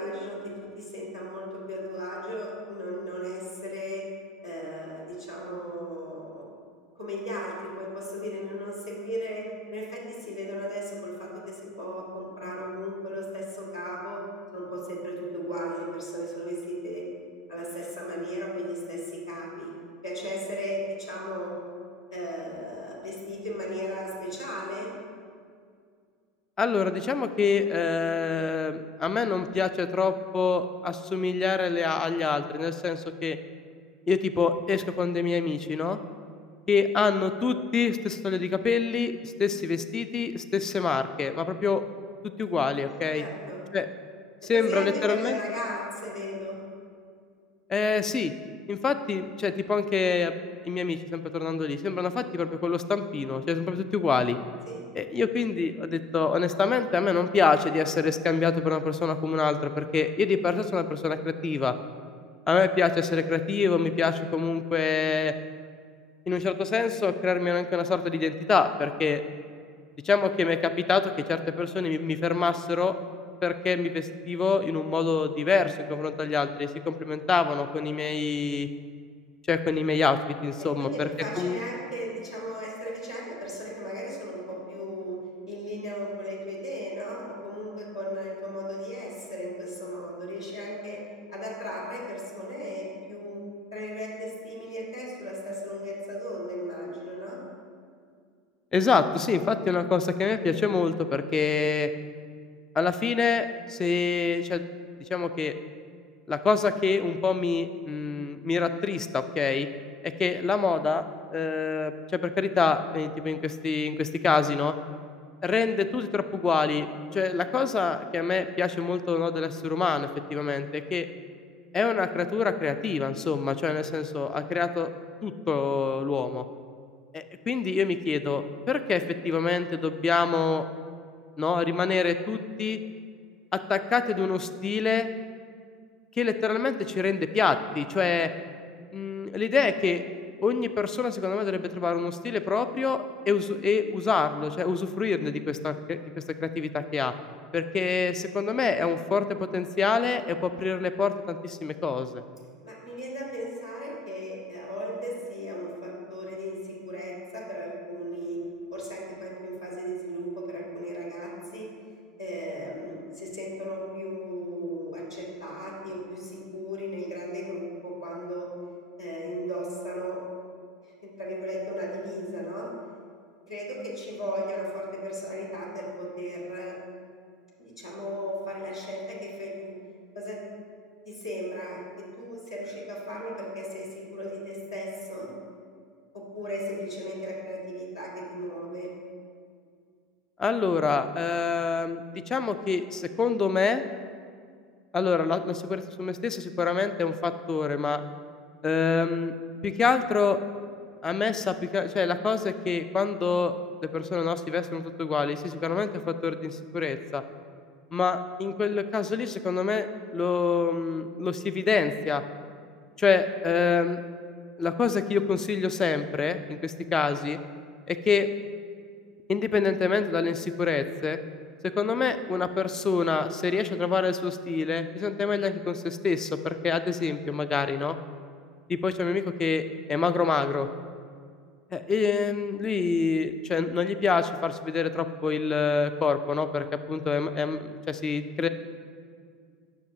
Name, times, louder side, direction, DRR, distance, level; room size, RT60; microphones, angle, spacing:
voice 1, 0.0-4.0 4.4-6.5 7.0-9.5 9.7-14.2 14.5-17.1 17.5-19.7 20.0-21.6 22.1-24.9 42.9-43.6 44.4-46.6 54.7-54.8 80.6-85.2 85.5-91.0 91.3-93.4 93.7-97.4 152.6-158.4 158.7-161.7 162.2-168.5 169.0-170.2 171.0-172.7 173.5-176.8 177.6-179.7 180.1-180.4 181.0-185.3 186.1-188.9, equal, 80° left, -6 dB, 1.9 m, -36 dB
voice 2, 26.6-33.4 34.1-36.0 36.7-41.8 42.4-43.2 43.7-43.9 44.5-45.4 47.7-48.3 48.7-50.4 50.6-54.4 54.9-61.7 62.5-65.3 66.3-69.2 70.0-72.9 73.4-78.7 79.5-80.9 81.4-81.6 98.7-101.9 102.8-104.6 105.1-105.5 106.3-109.7 110.0-111.0 111.3-114.7 115.4-116.9 117.1-121.1 121.7-124.9 125.2-126.4 127.1-130.7 131.4-132.8 133.5-135.1 136.2-138.3 138.9-140.0 140.4-146.0 146.4-147.1 147.5-152.2 190.4-193.8 194.9-198.0 198.6-199.3 199.6-200.4 201.0-203.5 203.8-207.2 207.9-209.9 210.1-212.2 213.0-214.0 214.6-217.4 217.9-218.3 219.3-221.2 221.8-228.0 228.7-230.7 231.7-238.5, left 5 dB, 20° left, 11 dB, 0.3 m, -26 dB
9.2 x 6.6 x 2.7 m, 2.1 s
figure-of-eight pair, 75°, 3 cm